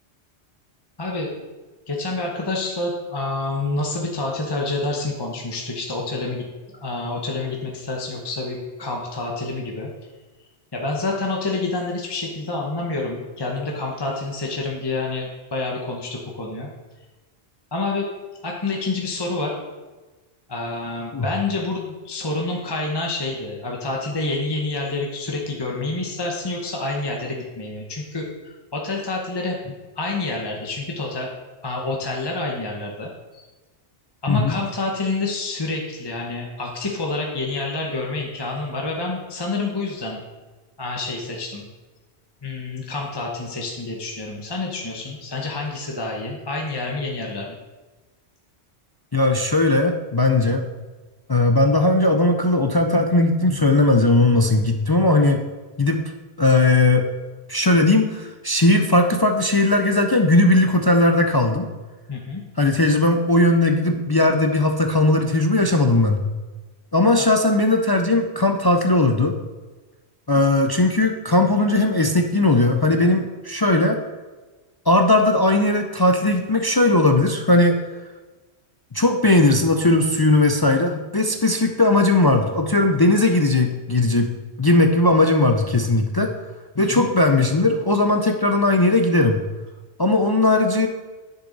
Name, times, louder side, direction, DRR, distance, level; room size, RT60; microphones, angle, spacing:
voice 1, 1.0-1.3 1.9-9.9 10.7-16.7 17.7-18.1 18.4-19.5 20.5-29.6 30.0-31.4 31.6-33.4 34.2-40.2 40.8-41.6 42.4-47.6 62.1-62.4 86.7-87.1, left 2 dB, 25° left, -1 dB, 0.9 m, -28 dB
voice 2, 34.3-34.6 49.1-50.6 51.3-55.4 55.8-56.1 56.4-57.1 57.5-61.7 62.6-66.2 66.9-69.4 70.3-74.0 74.9-77.9 78.9-84.3 84.6-86.3 86.8-89.4 90.0-90.9, left 2 dB, 40° left, 4 dB, 0.3 m, -18 dB
10.0 x 6.6 x 3.9 m, 1.3 s
omnidirectional pair, 1.2 m